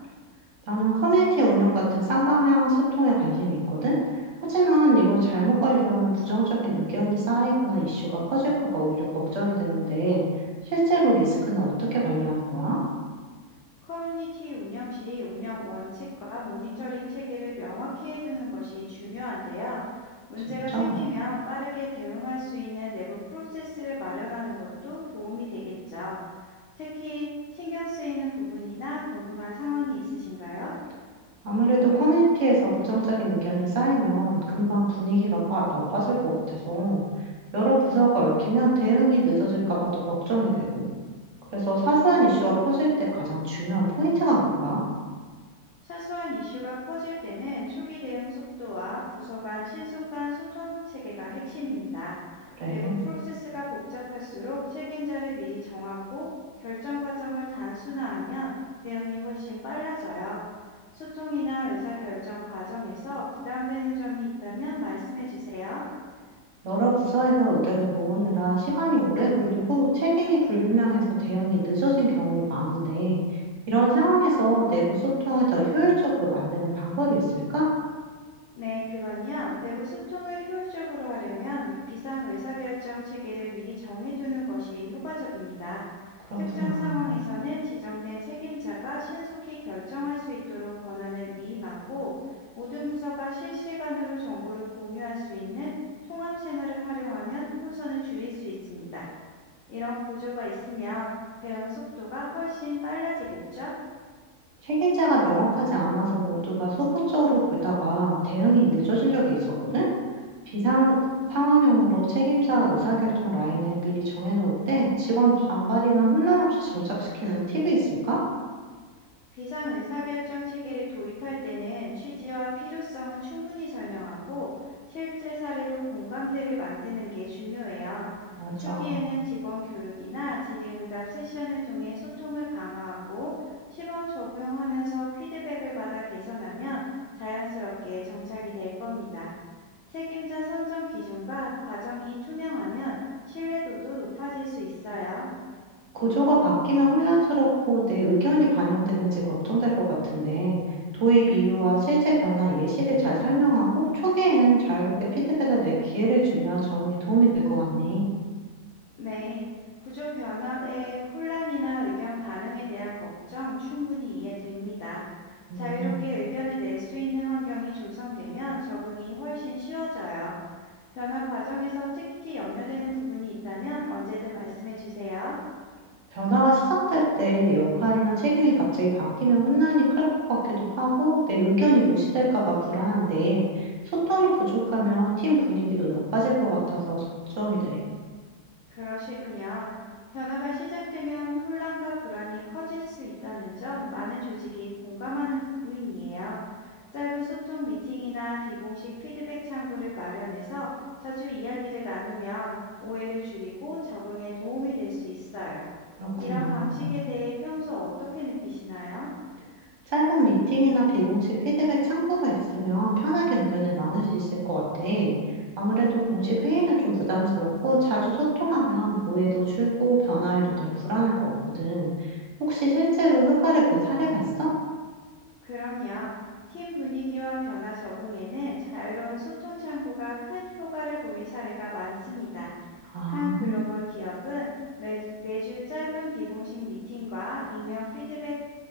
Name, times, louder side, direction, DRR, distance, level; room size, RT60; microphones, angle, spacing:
voice 1, 0.7-4.0 4.4-10.2 10.7-12.8 20.7-21.0 31.4-37.0 37.5-40.9 41.5-44.8 52.6-53.0 66.6-73.2 73.7-77.2 77.5-77.7 86.3-87.0 104.6-109.9 110.5-110.9 111.3-118.2 128.4-129.0 145.9-150.6 150.9-158.0 165.5-166.0 176.1-187.0 187.4-187.8 206.0-206.8 209.9-215.2 215.6-224.5 232.9-233.6, right 2 dB, 55° right, -5 dB, 1.0 m, -23 dB
voice 2, 13.8-26.2 26.8-30.7 45.8-56.3 56.6-58.5 58.8-60.4 60.9-65.8 78.5-85.8 86.3-95.7 96.1-99.1 99.7-101.1 101.4-103.7 119.3-124.5 124.9-128.1 128.6-133.3 133.7-136.8 137.2-139.3 139.9-142.9 143.3-145.3 159.0-159.4 159.8-170.4 171.0-175.4 188.7-189.7 190.1-200.7 201.0-202.5 202.8-205.6 206.2-209.1 225.4-226.1 226.5-232.5 233.1-234.5 234.8-238.3, left 2 dB, 70° left, -6 dB, 0.7 m, -33 dB
3.1 x 2.5 x 2.3 m, 1.5 s
omnidirectional pair, 1.6 m